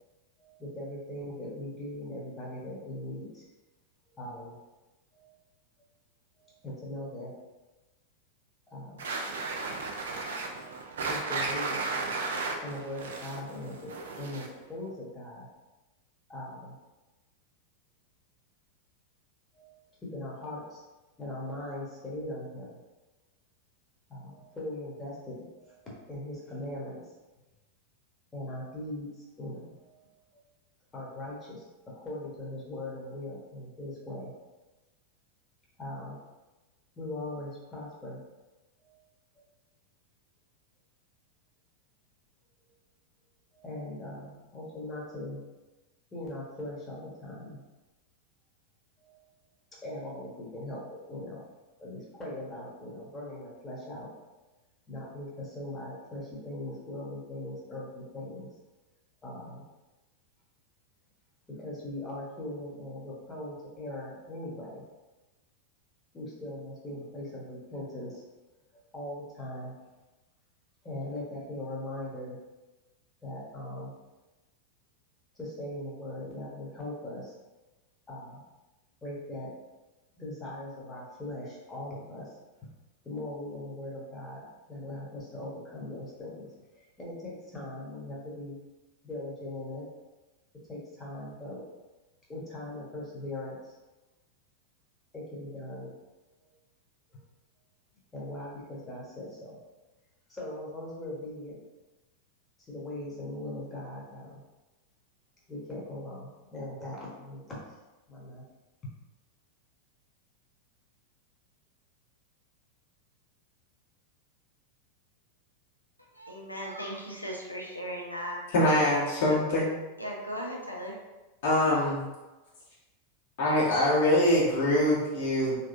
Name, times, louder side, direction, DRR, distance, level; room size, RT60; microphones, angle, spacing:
voice 1, 0.4-3.5 4.2-4.6 5.1-5.3 6.4-7.3 8.7-9.0 11.1-11.8 12.6-15.5 16.3-16.8 19.5-20.8 21.2-22.8 24.1-27.0 28.3-30.0 30.9-31.6 31.9-34.3 35.8-36.2 37.0-38.2 38.8-39.0 39.4-39.5 43.5-45.4 46.1-47.6 49.0-49.2 49.8-51.4 51.8-54.1 54.9-58.5 59.2-59.6 61.5-64.8 66.1-68.2 68.7-69.8 70.8-72.4 73.2-73.9 75.3-77.3 78.1-78.4 79.0-79.5 80.2-82.3 82.6-82.7 83.0-88.6 89.0-89.9 90.7-91.6 92.3-93.8 95.1-96.0 97.1-97.2 98.1-99.6 100.3-101.6 102.7-104.4 105.5-107.6 108.1-108.4, left 1 dB, 15° left, -5 dB, 1.0 m, -40 dB
sound 1, 9.0-14.7, right 3 dB, 60° right, 0.4 m, -34 dB
voice 2, 116.2-118.4 120.0-121.0, equal, 85° left, -1 dB, 0.5 m, -37 dB
voice 3, 118.5-119.7 121.4-122.0 123.4-125.6, left 1 dB, 55° left, -7 dB, 1.3 m, -24 dB
3.1 x 2.7 x 2.6 m, 1.1 s
figure-of-eight pair, 90°, 0 cm